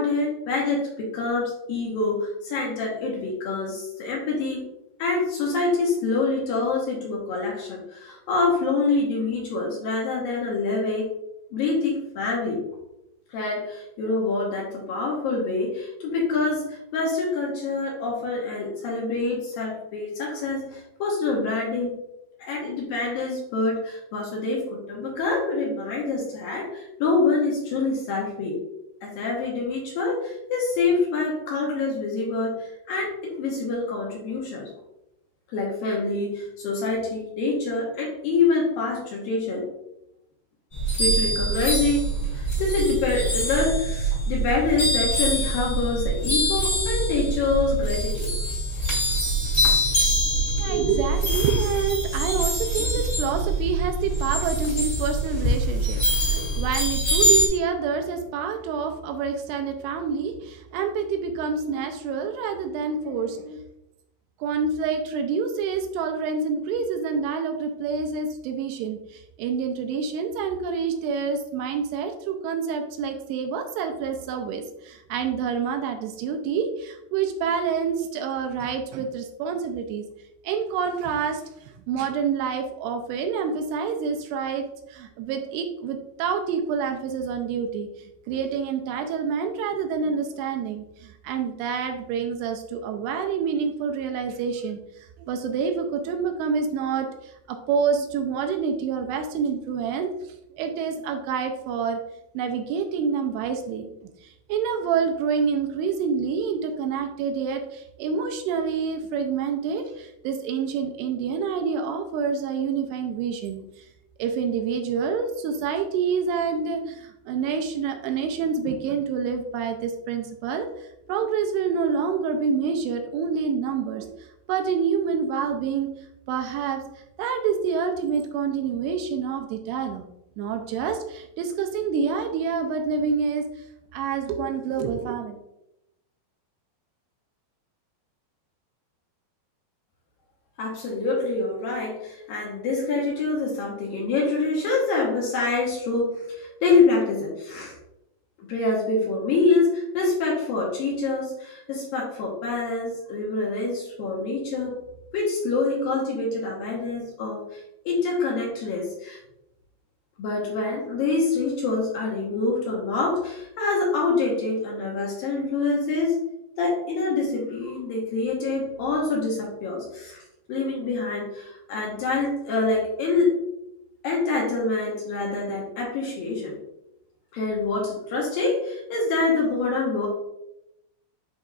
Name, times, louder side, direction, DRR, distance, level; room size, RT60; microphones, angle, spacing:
voice 1, 0.0-4.6 5.0-11.1 11.5-12.6 13.3-22.0 22.4-28.6 29.0-34.7 35.5-39.6 41.0-48.3 140.6-147.7 148.4-154.7 155.1-159.2 160.2-166.2 166.6-170.2 170.5-173.3 174.0-176.5 177.3-180.1, left 3 dB, 70° left, -2 dB, 2.5 m, -26 dB
sound 1, 40.7-57.5, right 1 dB, 25° left, 1.7 m, -24 dB
voice 2, 50.6-63.6 64.4-80.1 80.4-81.4 81.9-87.9 88.3-94.8 95.2-100.1 100.6-102.0 102.3-113.6 114.2-120.7 121.1-124.1 124.5-125.9 126.3-126.8 127.2-130.1 130.4-133.4 133.9-135.4, right 6 dB, 85° right, 5 dB, 2.6 m, -27 dB
10.5 x 3.9 x 2.4 m, 0.85 s
omnidirectional pair, 4.9 m